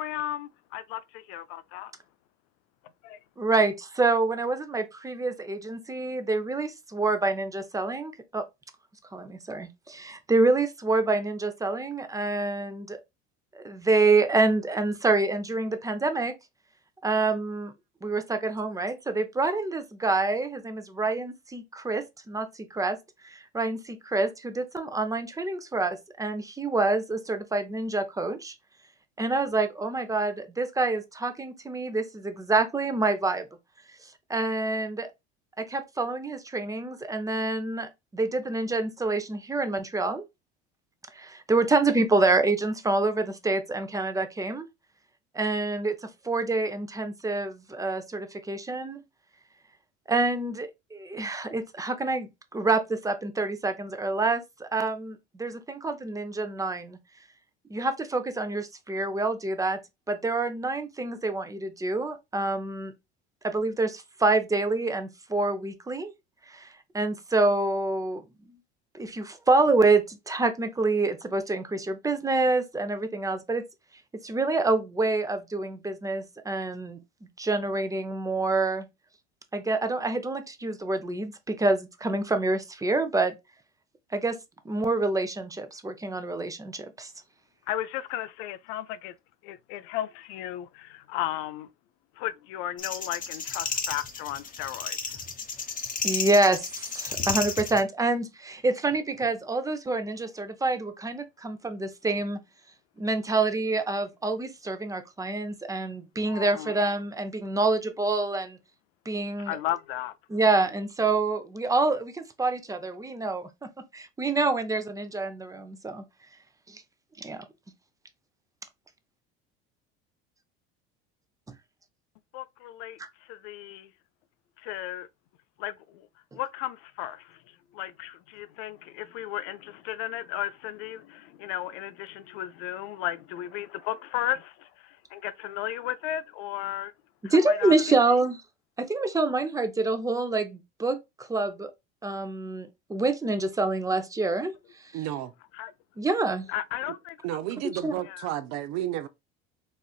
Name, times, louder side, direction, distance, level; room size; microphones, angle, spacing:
voice 1, 0.0-1.9 3.0-3.2 87.7-89.1 89.4-91.7 92.2-95.2 106.3-106.7 109.5-110.1 122.3-123.9 124.6-125.1 125.6-126.1 126.3-127.4 127.7-136.9 137.2-138.0 145.6-145.7 146.5-147.2 148.1-148.3, left 13 dB, 65° left, 0.5 m, -34 dB
voice 2, 3.4-8.4 9.1-13.0 13.5-16.3 17.0-17.7 18.0-23.0 23.2-28.5 29.2-33.5 34.3-35.1 35.6-40.2 41.2-44.7 45.3-49.0 50.1-57.0 57.7-59.8 60.1-62.9 63.4-66.1 66.5-68.2 68.9-73.7 74.2-77.0 77.4-78.9 79.5-83.3 84.1-84.4 84.6-87.1 96.0-102.4 103.0-108.6 109.1-109.6 110.3-113.5 113.9-116.0 116.7-116.8 117.2-117.4 137.3-138.4 138.8-141.7 142.0-144.5 146.0-146.5 147.8-147.9, right 3 dB, 10° right, 0.6 m, -27 dB
sound 1, 92.8-97.8, left 5 dB, 25° left, 0.8 m, -32 dB
voice 3, 144.9-145.3 147.2-149.1, right 13 dB, 60° right, 0.5 m, -32 dB
4.2 x 2.4 x 2.3 m
hypercardioid pair, 80°, 33 cm